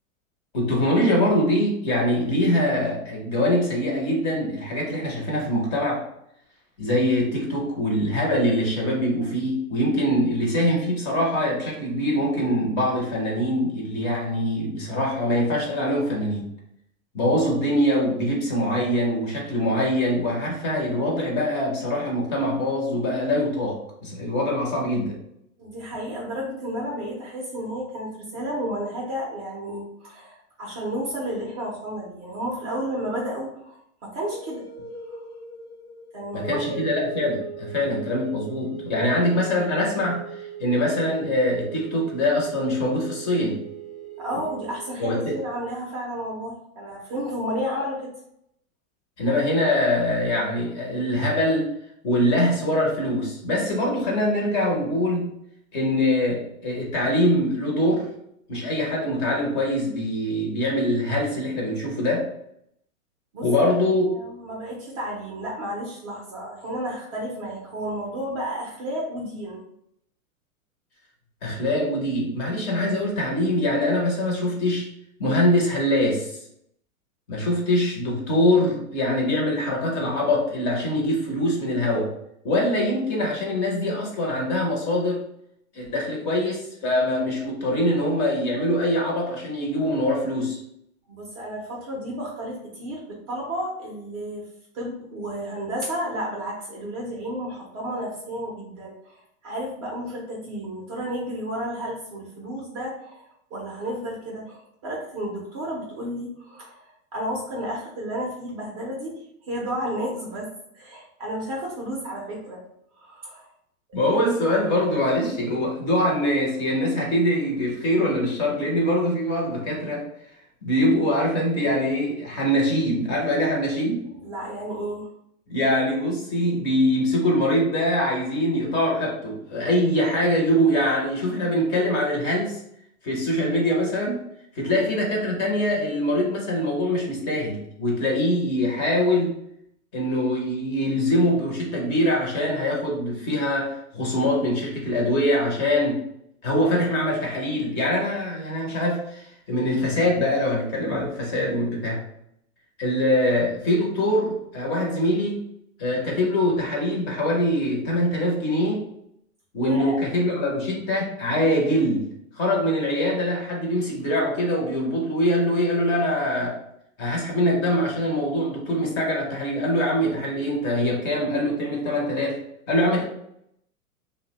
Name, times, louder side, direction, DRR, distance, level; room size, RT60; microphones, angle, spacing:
voice 1, 0.5-6.0 6.8-16.5 17.1-25.2 36.3-43.6 45.0-45.4 49.2-51.7 52.0-55.3 55.7-58.1 58.5-62.3 63.4-64.2 71.4-74.9 75.2-76.4 77.3-82.1 82.4-85.2 85.7-90.6 113.9-120.1 120.6-124.0 125.5-132.6 133.0-134.2 134.5-139.4 139.9-146.0 146.4-152.0 152.8-155.5 155.8-158.8 159.5-162.1 162.3-166.6 167.0-172.4 172.7-173.0, left 1 dB, 25° left, -2 dB, 0.5 m, -23 dB
voice 2, 25.6-34.6 35.1-35.2 36.1-36.7 44.2-48.1 63.3-63.5 64.1-69.6 91.1-94.4 94.7-109.1 109.5-110.5 110.7-112.6 113.0-113.5 124.0-125.1 134.8-134.9 159.6-160.0, equal, 25° right, -3 dB, 0.4 m, -32 dB
sound 1, 34.3-44.9, right 7 dB, 90° left, 0.6 m, -38 dB
2.5 x 2.0 x 2.9 m, 0.75 s
hypercardioid pair, 130°, 43 cm